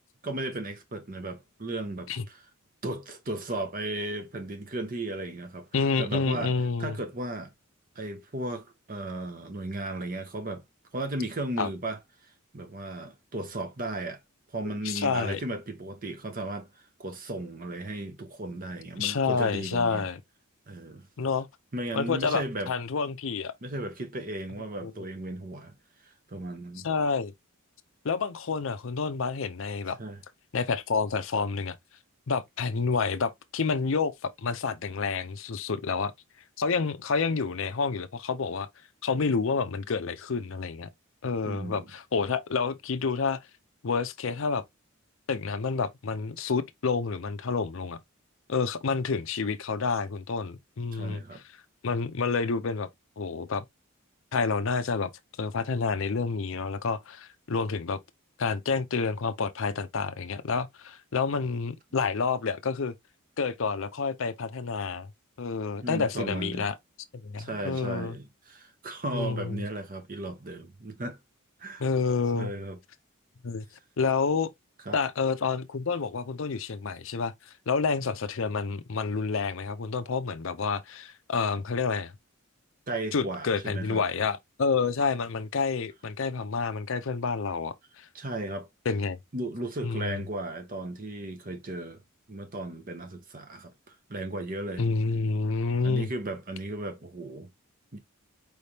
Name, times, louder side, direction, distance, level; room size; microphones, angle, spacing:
voice 1, 0.2-2.4 2.8-5.7 6.0-6.5 6.8-7.5 8.0-10.6 10.9-12.0 12.5-14.2 14.5-20.1 20.7-21.1 21.7-22.7 23.6-25.7 26.0-26.9 30.0-30.2 41.4-41.9 50.9-51.4 65.8-66.7 67.4-71.2 71.6-71.8 72.3-72.8 74.9-75.0 82.9-84.0 88.1-88.7 89.3-92.0 92.3-94.8 95.8-97.5 97.9-98.0, right 1 dB, 40° right, 0.9 m, -35 dB
voice 2, 5.7-7.0 11.6-11.7 14.6-15.4 19.0-20.2 21.2-21.5 21.9-23.5 24.8-24.9 26.8-27.3 28.0-30.0 30.5-31.7 32.3-36.1 36.6-38.7 39.0-40.9 41.2-43.4 43.8-44.6 45.3-48.0 48.5-51.4 51.8-52.9 53.2-53.6 54.3-55.1 55.4-58.0 58.4-62.9 63.4-65.1 65.4-66.7 67.2-68.2 69.1-69.7 71.8-72.5 73.4-73.6 74.0-74.5 74.9-77.3 77.7-82.1 83.1-88.1 88.9-89.2 89.8-90.2 94.8-96.1, left 4 dB, 60° left, 0.6 m, -29 dB
4.8 x 3.4 x 2.7 m
head